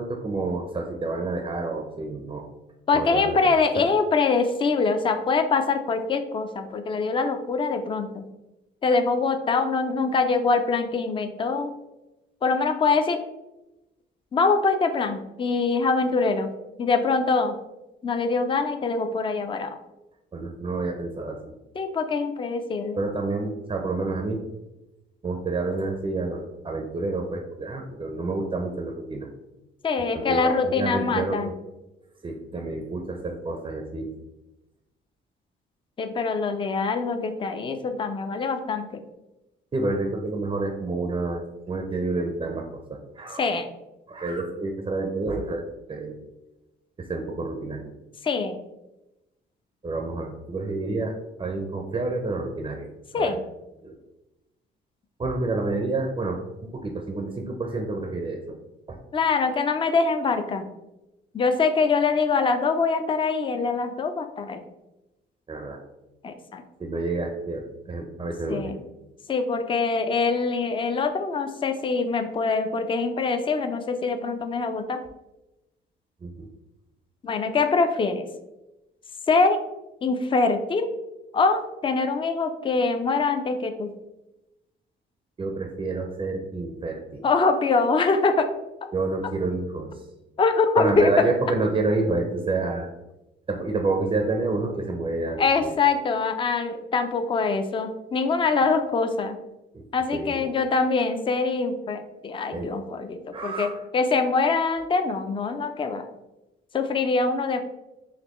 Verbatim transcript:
Como, o sea, si te van a dejar o si no. Porque es, imprede es impredecible, o sea, puede pasar cualquier cosa, porque le dio la locura de pronto. Te dejó botado, no, nunca llegó al plan que inventó. Por lo menos puede decir, vamos por este plan, y es aventurero. Y de pronto no le dio ganas y te dejó por allá parado. Bueno, no lo había pensado así. Sí, porque es impredecible. Pero también, o sea, por lo menos a mí, me gustaría venir así a los aventureros, pues, porque ah, pero no me gusta mucho la rutina. Sí, es que la rutina mata. Sí, que me gusta hacer cosas y así. Sí, pero lo leal, lo que está ahí, eso también vale bastante. Sí, pero yo creo que lo mejor es como una, un equilibrio entre ambas cosas. Sí. Porque yo tiene que ser aventurero, que, que ser un poco rutinario. Sí. Pero vamos a ver, ¿tú preferirías a alguien confiable pero rutinario? Sí. Bueno, mira, la mayoría, bueno, un poquito, cincuenta y cinco por ciento prefiere eso. Claro, que no me dejen barca. Yo sé que yo le digo a las dos voy a estar ahí, y él a las dos va a estar ahí. De verdad. Exacto. Si no llega, a veces sí. Sí, porque el, el otro no sé si me puede, porque es impredecible, no sé si de pronto me deja votar. Uh-huh. Bueno, ¿qué prefieres? ¿Ser infértil o tener un hijo que muera antes que tú? Yo prefiero ser infértil. Obvio. Yo no quiero hijos. Bueno, en verdad yo es porque no quiero hijos, o sea, y tampoco quisiera tener uno que se muera. Exacto, ah, tampoco eso. Ninguna de las dos cosas. Así sí. Que yo también, ser infértil. Ay, Dios, poquito, porque que se muera antes, no, no, no, que va. Sufriría uno de,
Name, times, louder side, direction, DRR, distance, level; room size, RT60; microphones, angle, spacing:
voice 1, 0.0-2.4 2.9-3.8 20.3-21.4 22.9-24.4 25.2-29.3 30.1-31.5 32.2-34.1 39.7-41.4 41.7-42.6 42.9-43.5 44.1-45.6 45.9-46.2 47.0-47.9 49.8-53.3 53.8-54.0 55.2-56.4 56.7-58.4 58.9-59.0 65.5-65.8 66.8-68.7 76.2-76.5 85.4-87.2 88.9-90.0 90.8-92.9 93.5-95.7 99.7-99.8 100.1-100.4 102.5-102.7 103.3-103.8, right 3 dB, 25° right, 3 dB, 0.5 m, -29 dB
voice 2, 2.9-8.3 8.8-11.7 12.4-13.2 14.3-16.5 16.8-17.5 18.0-19.8 21.8-23.0 29.8-31.5 36.0-38.9 43.4-43.7 48.2-48.6 53.1-53.4 59.1-60.7 61.3-64.6 66.2-66.6 68.5-68.8 69.3-75.0 77.2-78.3 79.3-79.6 80.0-80.9 81.3-83.9 87.2-88.5 90.4-91.3 95.4-99.4 99.9-103.7 103.9-106.1 106.7-107.6, left 4 dB, 25° left, 7 dB, 0.4 m, -24 dB
4.1 x 2.9 x 3.0 m, 0.97 s
cardioid pair, 90°, 20 cm